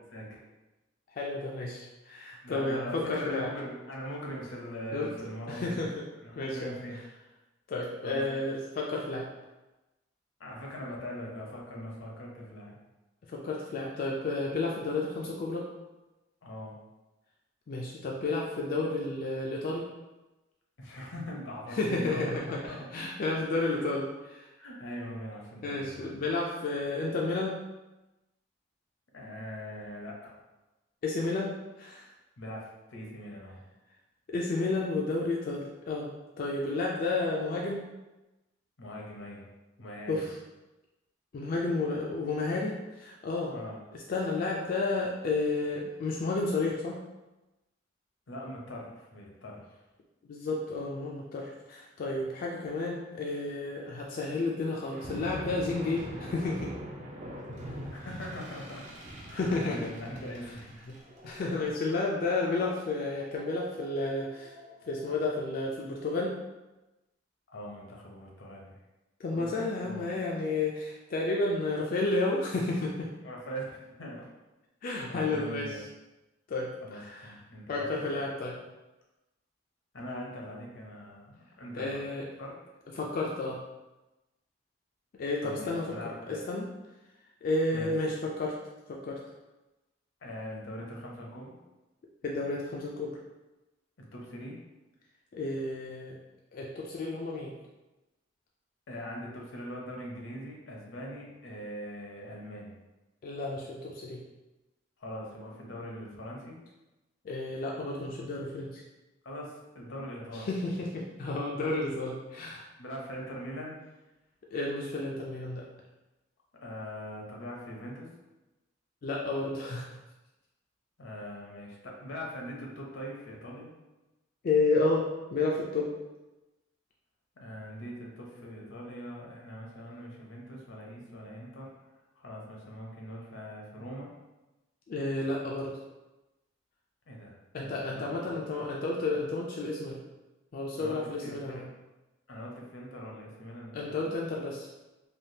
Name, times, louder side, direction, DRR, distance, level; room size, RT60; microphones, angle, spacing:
voice 1, 1.2-3.5 4.9-5.1 5.5-6.0 6.3-6.8 7.7-9.3 13.3-15.7 17.7-19.8 21.7-24.5 25.6-27.6 31.0-32.1 34.3-36.1 36.4-37.8 40.1-40.4 41.3-43.6 43.9-47.0 50.3-56.7 59.3-59.9 60.9-61.0 61.2-64.5 64.8-66.3 69.2-73.1 74.8-75.9 76.5-77.3 77.7-78.6 81.7-82.3 82.9-83.6 85.1-86.7 87.4-88.5 88.9-89.2 92.2-93.2 95.3-96.2 96.5-97.5 103.2-104.2 107.2-108.8 110.3-112.6 114.5-115.6 119.0-119.9 124.4-125.9 134.9-135.8 137.5-140.0 140.5-141.7 143.7-144.7, left 2 dB, 50° left, -2 dB, 0.3 m, -31 dB
voice 2, 2.4-5.8 6.2-7.0 8.0-8.4 10.4-12.7 16.4-16.7 20.8-22.9 23.6-23.8 24.6-26.2 29.1-30.4 32.4-33.6 38.8-39.5 39.8-40.2 43.5-43.8 48.3-49.7 57.9-60.8 61.3-61.7 67.5-68.7 69.3-69.5 69.8-70.2 73.2-74.3 75.1-75.8 76.8-77.9 78.1-78.2 79.9-81.9 82.4-82.8 85.4-86.4 87.7-87.9 90.2-91.5 94.0-94.6 98.9-102.7 105.0-106.6 109.2-110.5 112.8-113.8 116.6-118.1 121.0-123.7 127.4-131.7 132.2-134.1 137.1-138.4 140.8-141.6 142.3-144.0, equal, 80° left, -2 dB, 0.7 m, -42 dB
sound 1, 54.8-65.4, equal, 40° right, 0.6 m, -44 dB
3.3 x 2.3 x 2.7 m, 1.0 s
head